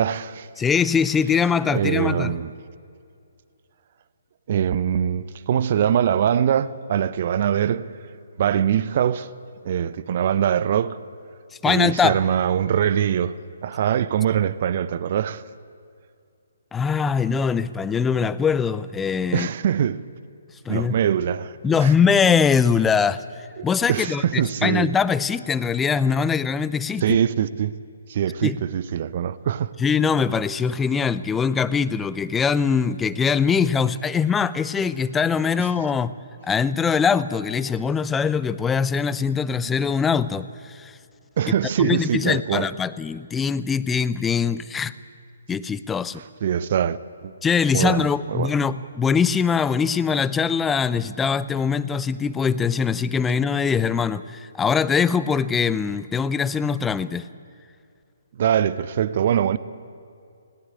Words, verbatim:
Sí, sí, sí, tira a matar, tira a matar. Eh, em, ¿cómo se llama la banda a la que van a ver Barry Milhouse? Eh, tipo una banda de rock, eh, y Spinal se Tap. arma un relío. Ajá, ¿y cómo era en español, te acordás? Ay, no, en español no me la acuerdo. Eh, Los Spinal- Médula. Los Médulas. Vos sabés que lo- Spinal Sí, Tap existe en realidad, es una banda que realmente existe. sí, sí, sí. Sí Sí. existe, sí, sí, la conozco. Sí, no, me pareció genial, qué buen capítulo, que quedan, que queda el Milhouse. Es más, ese es el que está el Homero adentro del auto, que le dice, vos no sabés lo que puedes hacer en el asiento trasero de un auto. Que está Sí, comiendo y sí, empieza tal el cual. parapatín, tin, tin, tin, tin. Qué chistoso. Sí, exacto. Che, Muy bueno, Lisandro, muy bueno. bueno, buenísima, buenísima la charla. Necesitaba este momento así tipo de distensión, así que me vino de diez, hermano. Ahora te dejo porque mm, tengo que ir a hacer unos trámites. Dale, perfecto. Bueno, bueno.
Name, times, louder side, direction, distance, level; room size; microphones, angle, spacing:
voice 1, 0.0-0.5 1.7-2.5 4.5-7.9 8.4-9.3 9.6-11.0 11.6-13.3 13.6-15.4 19.3-20.0 20.7-21.9 23.6-24.9 27.0-27.8 28.1-29.7 35.6-35.7 41.4-42.7 46.4-47.0 47.2-47.3 47.7-48.5 58.4-59.6, right 9 dB, 45° right, 0.7 m, -23 dB
voice 2, 0.6-2.3 11.6-12.2 16.7-19.5 20.7-20.9 21.6-23.2 23.6-27.2 28.4-28.6 29.8-36.1 36.4-40.9 41.8-44.9 45.5-46.2 47.4-57.3, left 6 dB, 10° left, 0.5 m, -22 dB
19.0 x 17.5 x 8.7 m
figure-of-eight pair, 135°, 0 cm